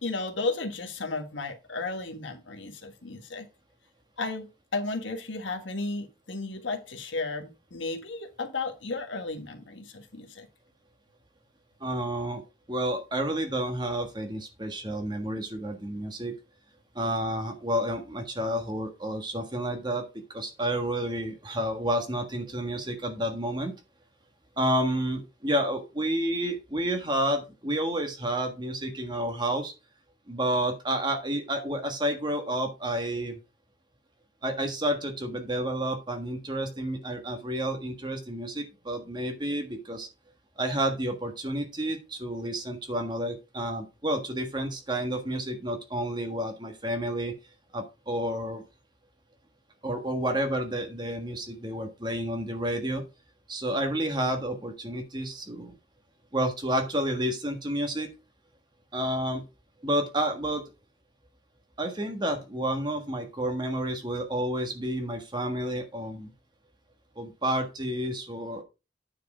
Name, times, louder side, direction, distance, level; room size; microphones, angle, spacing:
voice 1, 0.0-3.5 4.2-10.5, left 3 dB, 75° left, 1.6 m, -34 dB
voice 2, 11.8-12.4 12.7-16.3 16.9-23.7 24.6-29.7 30.3-33.4 34.4-40.1 40.6-47.3 47.7-48.6 49.8-53.0 53.5-55.7 56.3-58.1 58.9-59.4 59.8-60.7 61.8-66.3 67.2-68.6, right 1 dB, 25° right, 1.5 m, -30 dB
9.3 x 4.7 x 4.9 m
head